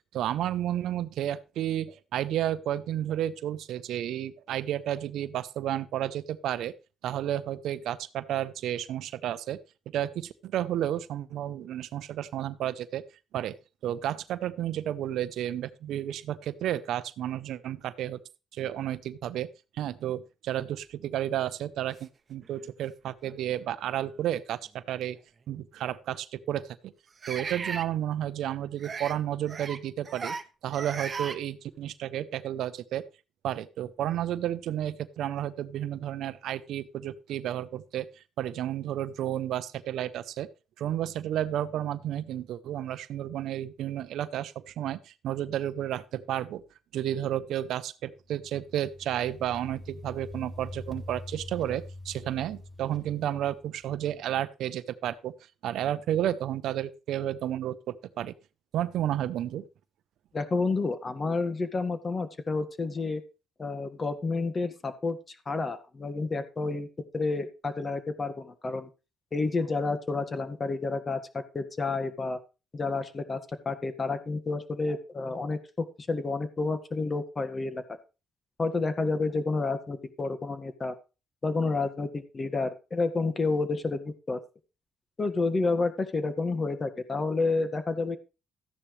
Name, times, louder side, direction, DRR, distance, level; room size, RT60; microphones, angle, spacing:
voice 1, 0.1-6.7 7.0-9.6 9.9-13.0 13.3-13.5 13.8-18.2 18.5-19.5 19.8-25.2 25.5-26.9 27.3-30.4 30.6-33.1 33.4-40.5 40.8-46.6 46.9-55.3 55.6-58.3 58.7-59.7, right 11 dB, 80° right, 15 dB, 0.7 m, -32 dB
sound 1, 22.4-22.5 23.3-23.4 25.0-25.1 27.2-27.9 28.8-29.1 29.5-29.8 30.0-30.4 30.7-31.4, right 5 dB, 40° right, 1.1 m, -36 dB
sound 2, 48.2-53.9, left 1 dB, 5° left, 6.5 m, -44 dB
voice 2, 60.3-63.2 63.6-66.9 67.1-68.9 69.3-72.4 72.7-73.4 73.6-77.8 78.6-80.9 81.4-84.4 85.2-88.2, left 3 dB, 35° left, 9 dB, 1.7 m, -30 dB
13.5 x 10.0 x 3.3 m, 0.31 s
cardioid pair, 90°, 0 cm